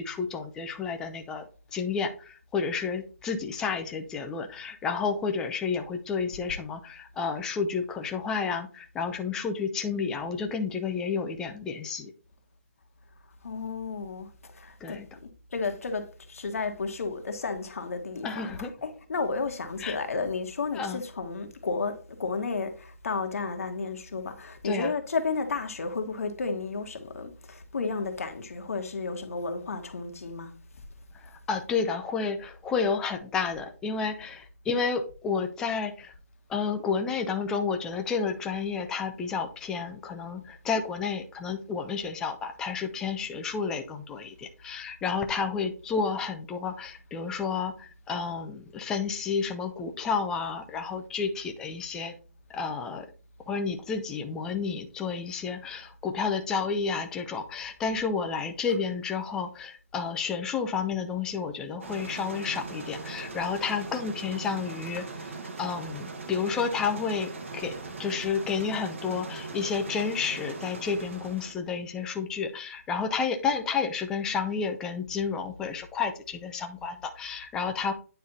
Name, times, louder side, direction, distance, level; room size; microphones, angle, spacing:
voice 1, 0.0-1.4 1.7-12.1 14.8-15.1 18.2-18.7 19.8-20.0 20.7-21.0 24.6-24.9 31.1-36.1 36.5-52.1 52.5-53.1 53.5-65.1 65.6-67.7 68.0-77.9, left 5 dB, 10° left, 0.5 m, -31 dB
voice 2, 13.4-15.0 15.5-30.5 65.0-65.1, left 4 dB, 70° left, 1.5 m, -32 dB
sound 1, 61.8-71.5, right 3 dB, 60° right, 2.0 m, -40 dB
9.4 x 3.4 x 4.1 m
hypercardioid pair, 170°, 8 cm